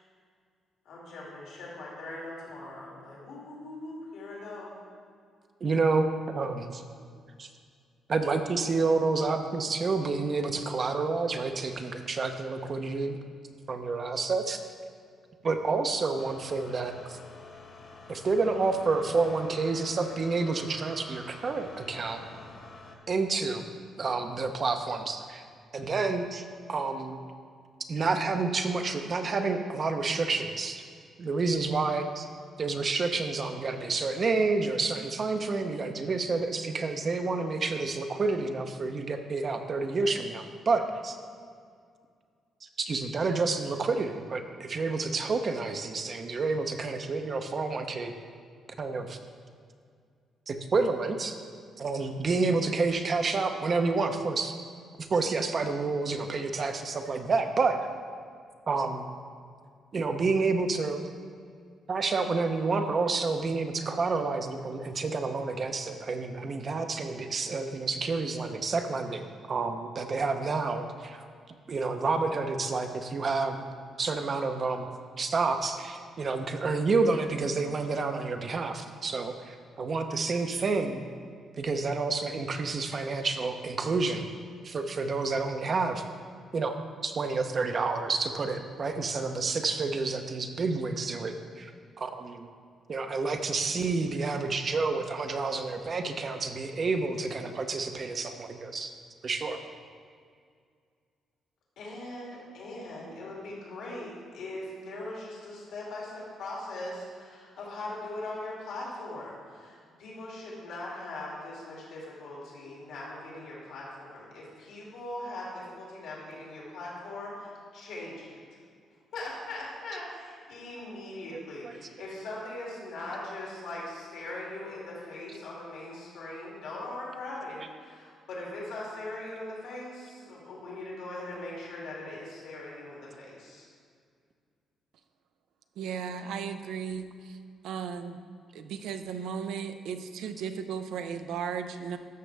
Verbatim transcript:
I'm jumping ship like there ain't no tomorrow. Like whoop whoop whoop whoop. Here I go. You know, um, I'd like to see all those options too, being able to collateralize, right? Taking extracting liquidity from your assets. But also one thing that if they're going to offer four oh one Ks and stuff, being able to transfer your current account into um, their platforms, and then um, not having too much, not having a lot of restrictions. The reasons why there's restrictions on you got to be a certain age or a certain time frame, you got to do this, that, it's because they want to make sure there's liquidity enough for you to get paid out thirty years from now. But excuse me, that addresses liquidity. But if you're able to tokenize these things, you're able to kind of create your four oh one K kind of equivalent, and being able to cash, cash out whenever you want. Of course, of course, yes, by the rules, you know, pay your tax and stuff like that. But, um, you know, being able to cash out whenever you want, but also being able to collateralize and, and take out a loan against it. I mean, I mean that's going to be, uh, you know, securities lending, sec lending um, that they have now. You know, in Robinhood, it's like if you have a certain amount of um, stocks, you know, you can earn yield on it because they lend it out on your behalf. So I want the same thing because that also increases financial inclusion for, for those that only have, you know, twenty or thirty dollars to put in, right? Instead of the six figures that these big wigs do it. Um, you know, I like to see the average Joe with one hundred dollars in their bank account to be able to kind of participate in something like this, for sure. And and it would be great if there was just a step-by-step process of how to do it on your platform. People should not have this much difficulty navigating your platform. If people have difficulty navigating your platform, change it. Immediately. If something is not just like staring you in the face on the main screen, don't overcrowd it. But if it's not staring you in the face, we need to go ahead and make sure that it is staring you in the face. Yeah, I agree. Um, because the moment it's too difficult for a large number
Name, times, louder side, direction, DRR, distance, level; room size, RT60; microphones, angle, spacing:
voice 1, 0.8-4.8 101.8-118.4 119.1-133.7, left 2 dB, 85° left, -4 dB, 2.5 m, -40 dB
voice 2, 5.6-6.8 7.4-7.5 8.1-13.2 13.7-14.6 15.4-17.2 18.1-22.2 23.1-23.6 24.0-25.4 25.7-26.4 26.7-27.2 27.9-30.8 31.2-32.3 32.6-41.2 42.8-48.1 48.8-49.2 50.5-51.3 51.8-54.5 55.1-57.9 58.7-59.1 59.9-61.0 61.9-71.2 71.7-73.6 74.0-74.9 75.2-81.0 81.6-84.3 84.6-86.0 86.5-86.7 87.0-91.7 92.0-92.5 92.9-98.9 99.2-99.6 121.3-121.7, right 3 dB, 40° right, 6 dB, 0.7 m, -29 dB
sound 1, 16.2-23.0, left 3 dB, 55° left, 1.1 m, -48 dB
voice 3, 135.8-137.4 137.6-138.2 138.5-142.0, right 7 dB, 85° right, 9 dB, 0.5 m, -35 dB
13.5 x 6.3 x 3.4 m, 2.2 s
cardioid pair, 130°, 0 cm